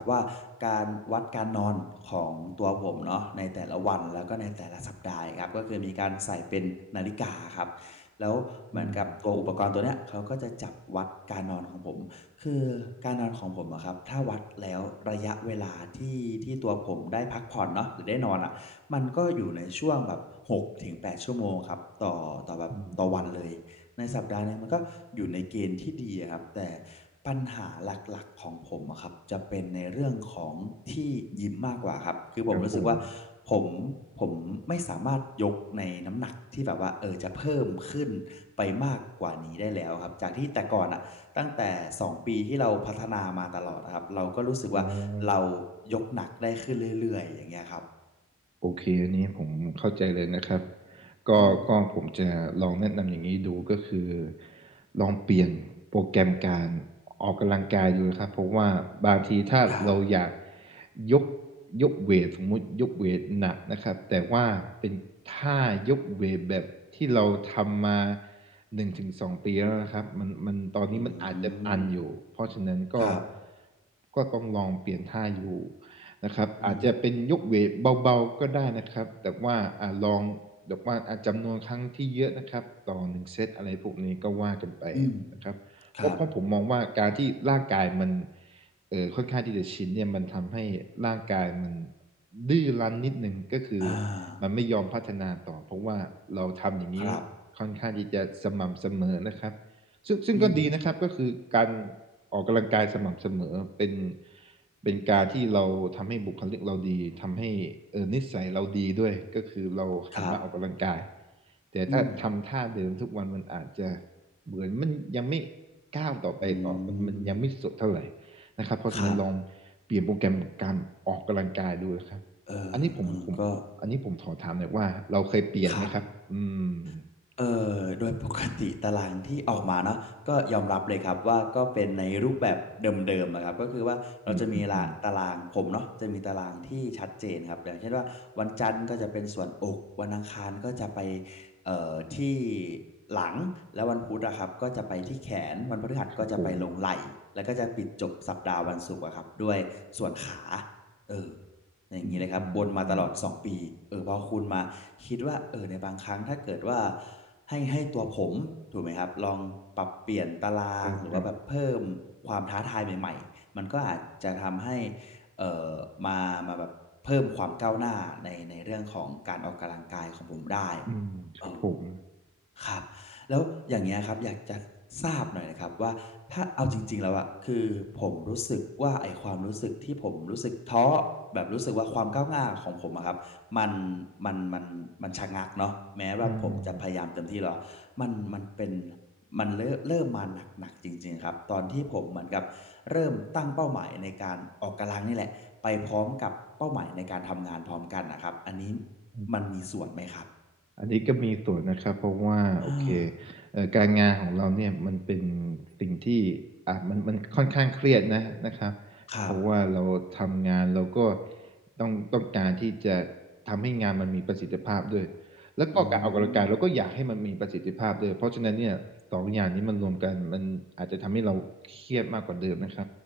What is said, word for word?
ว่าการวัดการนอนของตัวผมเนาะในแต่ละวันแล้วก็ในแต่ละสัปดาห์ครับก็คือมีการใส่เป็นนาฬิกาครับแล้วเหมือนกับตัวอุปกรณ์ตัวเนี้ยเขาก็จะจับวัดการนอนของผมคือการนอนของผมอะครับถ้าวัดแล้วระยะเวลาที่ที่ตัวผมได้พักผ่อนเนาะหรือได้นอนอะมันก็อยู่ในช่วงแบบหกถึงแปดชั่วโมงครับต่อต่อแบบต่อวันเลยในสัปดาห์นึงมันก็อยู่ในเกณฑ์ที่ดีครับแต่ปัญหาหลักๆของผมอะครับจะเป็นในเรื่องของที่ยิมมากกว่าครับคือผมรู้สึกว่าผมผมไม่สามารถยกในน้ำหนักที่แบบว่าเออจะเพิ่มขึ้นไปมากกว่านี้ได้แล้วครับจากที่แต่ก่อนอะตั้งแต่สองปีที่เราพัฒนามาตลอดครับเราก็รู้สึกว่าเรายกหนักได้ขึ้นเรื่อยๆอย่างเงี้ยครับโอเคอันนี้ผมเข้าใจเลยนะครับก็ก็ผมจะลองแนะนำอย่างนี้ดูก็คือลองเปลี่ยนโปรแกรมการออกกำลังกายดูนะครับเพราะว่าบางทีถ้าเราอยากยกยกเวทสมมุติยกเวทหนักนะครับแต่ว่าเป็นท่ายกเวทแบบที่เราทำมาหนึ่งถึงสองปีแล้วนะครับมันมันตอนนี้มันอาจจะอันอยู่เพราะฉะนั้นก็ครับก็ต้องลองเปลี่ยนท่าอยู่นะครับอาจจะเป็นยกเวทเบาๆก็ได้นะครับแต่ว่าอ่าลองแบบว่าอ่าจำนวนครั้งที่เยอะนะครับต่อหนึ่งเซตอะไรพวกนี้ก็ว่ากันไปอืมนะครับเพครับราะเพราะผมมองว่าการที่ร่างกายมันเอ่อค่อนข้างที่จะชินเนี่ยมันทำให้ร่างกายมันดื้อรั้นนิดหนึ่งก็คืออามันไม่ยอมพัฒนาต่อเพราะว่าเราทำอย่างคนี้รับค่อนข้างที่จะสม่ำเสมอนะครับซึ่งซึ่งก็อืมดีนะครับก็คือการออกกำลังกายสม่ำเสมอเป็นเป็นการที่เราทำให้บุคลิกเราดีทำให้เอ่อนิสัยเราดีด้วยก็คือเราหันมาออกครับกำลังกายแต่ถ้าอืมทำท่าเดิมทุกวันมันอาจจะเหมือนมันยังไม่ก้าวต่อไปอืต่อมันมันยังไม่มสุดเท่าไรนะครับเพราะครับ ฉะนั้นลองเปลี่ยนโปรแกรมการออกกำลังกายดูนะครับเอออันนี้ผมผมเออก็อันนี้ผมขอถามหน่อยว่าเราเคยเปลี่ยนไหมครับครับอืมเอ่อโดยปกติตารางที่ออกมาเนาะก็ยอมรับเลยครับว่าก็เป็นในรูปแบบเดิมๆอะครับก็คือว่าเราอืจะมีลาตาๆๆรางผมเนาะจะมีตารางที่ชัดเจนครับอย่างเช่นว่าวันจันทร์ก็จะเป็นส่วนอกวันอังคารก็จะไปเอ่อที่หลังแล้ววันพุธอะครับก็จะไปที่แขนวันพฤหัสก็จะไปครับผมลงไหล่แล้วก็จะปิดจบสัปดาห์วันศุกร์อะครับด้วยส่วนขาเออ อย่าอืงนี้เลยครับวนมาตลอดมสองปีเออพอคุณมาคิดว่าเออในบางครั้งถ้าเกิดว่าให้ให้ตัวผมถูกไหมครับลองปรับเปลี่ยนตารางหรือว่าแบบเพิ่มความท้าทายใหม่ๆมันก็อาจจะทำให้เอ่อมามาแบบเพิ่มความก้าวหน้าในในเรื่องของการออกกำลังกายของผมได้อืมคเออ รับผมครับแล้วอย่างเงี้ยครับอยากจะทราบหน่อยนะครับว่าถ้าเอาจริงๆแล้วอะคือผมรู้สึกว่าไอ้ความรู้สึกที่ผมรู้สึกท้อแบบรู้สึกว่าความก้าวหน้าของผมอะครับมันมันมันมันชะงักเนาะแม้ว่าอืผมจะพยายามมเต็มที่แล้วมันมันเป็นมันเริ่มเริ่มมาหนักๆจริงๆครับตอนที่ผมเหมือนกับเริ่มตั้งเป้าหมายในการออกกำลังนี่แหละไปพร้อมกับเป้าหมายในการทำงานพร้อมกันน่ะครับอันนี้อืม มันมีส่วนไหมครับอันนี้ก็มีส่วนนะครับเพราะว่าโอเคอาเอ่อการงานของเราเนี่ยมันเป็นสิ่งที่อ่ามันมันค่อนข้างเครียดนะนะครับครับเพราะว่าเราทำงานเราก็ต้องต้องการที่จะทำให้งานมันมีประสิทธิภาพด้วยแล้วก็อืการออกกำลังกายเราก็มอยากให้มันมีประสิทธิภาพด้วยเพราะฉะนั้นเนี่ยสององอย่างนี้มันรวมกันมันอาจจะทำให้เราเครียดมากกว่าเดิมนะครับ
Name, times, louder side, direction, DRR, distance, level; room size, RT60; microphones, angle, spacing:
voice 1, 0.0-20.2 20.5-22.7 23.0-47.8 51.4-51.6 59.7-59.9 70.9-71.9 73.0-73.2 76.6-76.9 84.9-85.4 85.9-86.2 93.8-94.4 97.0-97.2 100.3-100.6 110.1-110.4 111.9-112.2 116.4-117.4 118.9-119.2 122.5-123.6 125.6-125.9 126.9-127.0 127.4-142.8 143.1-150.6 151.1-151.4 151.9-157.2 157.5-166.7 167.0-170.9 171.4-171.6 172.6-174.6 174.9-181.1 181.3-189.0 189.3-196.3 196.6-198.8 199.3-200.2 202.6-203.0 209.1-209.3 215.7-216.5, left 3 dB, 30° left, 8 dB, 0.6 m, -31 dB
voice 2, 32.5-33.0 44.7-45.3 48.6-50.6 50.9-56.8 57.2-61.3 61.7-65.0 65.3-66.6 66.9-68.2 68.7-73.2 74.1-80.4 80.7-85.0 85.4-85.5 85.8-88.3 88.9-91.9 92.3-94.0 94.4-97.2 97.6-99.5 100.0-101.9 102.3-104.1 104.8-111.1 111.7-114.0 114.5-115.5 115.9-119.4 119.9-122.2 122.7-123.4 123.8-126.0 126.3-127.0 134.3-134.9 146.4-146.7 152.0-153.0 160.8-161.2 170.9-171.3 171.6-172.0 186.2-186.8 199.2-199.3 200.8-206.4 206.7-211.2 211.8-213.1 213.5-215.1 215.3-218.8 219.1-222.8, right 3 dB, 25° right, 10 dB, 0.3 m, -28 dB
9.8 x 6.7 x 5.1 m, 1.1 s
head